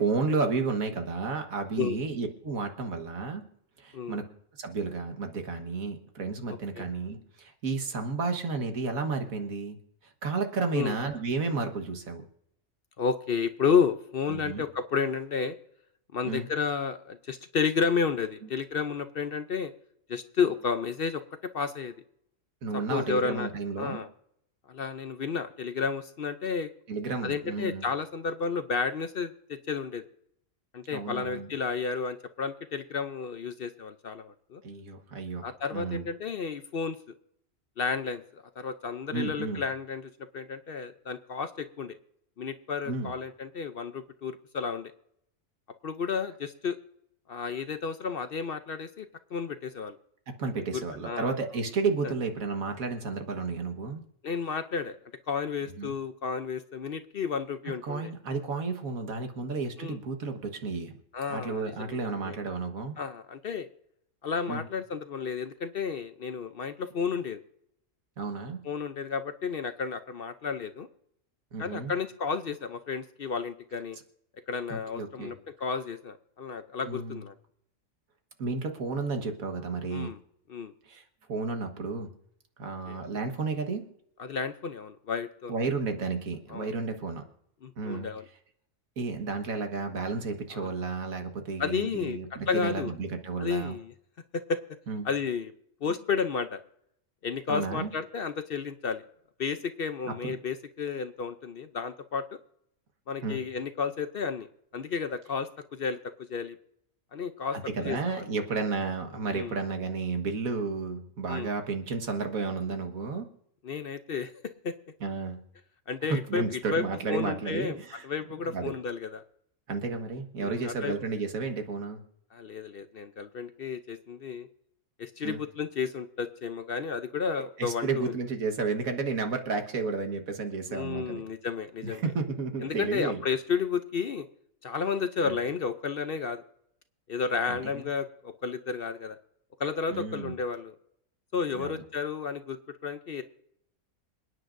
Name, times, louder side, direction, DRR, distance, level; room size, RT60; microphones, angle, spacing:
voice 1, 0.0-3.4 3.8-4.3 4.6-9.8 10.2-12.3 14.3-14.6 16.2-16.5 18.4-18.5 22.6-24.0 26.9-27.9 30.9-31.5 34.6-36.0 39.1-39.6 42.9-43.1 50.3-54.0 55.8-56.0 57.8-61.0 61.3-63.0 64.5-64.6 68.2-68.6 71.5-71.9 74.7-75.3 76.9-77.2 78.4-80.1 80.9-81.0 81.3-82.1 82.6-83.9 85.5-87.2 87.8-88.1 89.0-93.8 94.9-95.1 97.5-97.9 100.1-100.3 103.2-103.4 107.5-113.3 115.0-115.4 116.0-118.1 118.4-118.7 119.7-122.0 125.2-125.4 127.6-131.2 131.8-133.2 135.2-135.4 137.5-137.8 139.9-140.3 141.5-141.8, right 4 dB, 85° right, 5 dB, 1.9 m, -32 dB
voice 2, 13.0-15.6 16.1-19.7 20.1-21.2 21.5-21.9 22.7-23.5 23.8-24.1 24.7-26.7 27.2-30.0 30.7-34.6 35.4-37.0 37.8-42.0 42.4-44.9 45.8-46.8 47.3-50.0 50.7-51.3 54.2-55.0 55.3-58.1 59.8-60.0 61.1-62.4 63.0-63.7 64.2-67.4 68.6-70.9 71.6-74.0 74.5-77.3 79.9-80.2 80.5-80.7 82.9-83.0 84.2-85.5 86.5-86.7 87.6-88.2 90.5-90.7 91.6-92.2 92.5-92.9 93.4-93.9 94.3-94.6 95.0-95.5 95.8-96.6 97.2-99.0 99.4-102.4 103.1-104.5 104.7-106.0 106.3-106.6 107.1-108.2 109.3-109.5 111.3-111.5 113.6-114.3 114.6-114.7 115.9-117.8 118.0-119.2 120.4-120.9 122.3-124.5 125.0-128.1 130.7-132.0 132.6-134.3 134.6-136.4 137.1-139.2 139.6-140.7 141.3-143.2, left 5 dB, 55° left, 10 dB, 0.7 m, -32 dB
27.5 x 9.5 x 2.6 m, 0.72 s
omnidirectional pair, 1.4 m